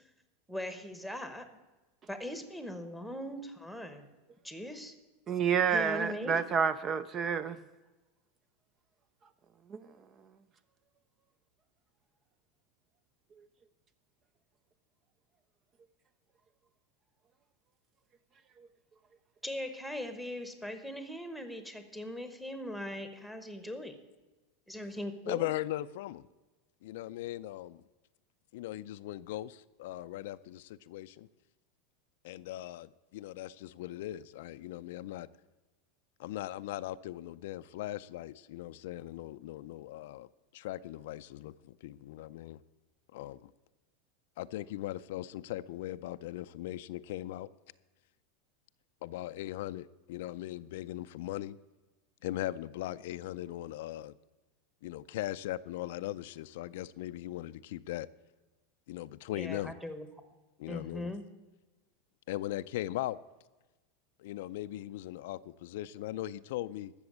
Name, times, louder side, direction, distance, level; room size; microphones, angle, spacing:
voice 1, 0.5-1.5 2.1-4.1 4.4-4.9 5.7-6.4 19.4-24.0 24.7-25.5 59.4-60.1 60.7-61.2, left 1 dB, ahead, 1.0 m, -40 dB
voice 2, 5.3-7.6 9.7-9.8, right 7 dB, 25° right, 0.4 m, -29 dB
voice 3, 25.3-26.3 26.8-27.8 28.5-31.3 32.2-35.3 36.2-42.6 43.1-43.5 44.4-47.5 49.0-51.6 52.2-54.1 54.8-58.1 58.9-59.7 60.6-61.1 62.3-63.2 64.2-66.9, left 15 dB, 70° left, 0.4 m, -39 dB
13.0 x 7.0 x 8.5 m
supercardioid pair, 155°, 0 cm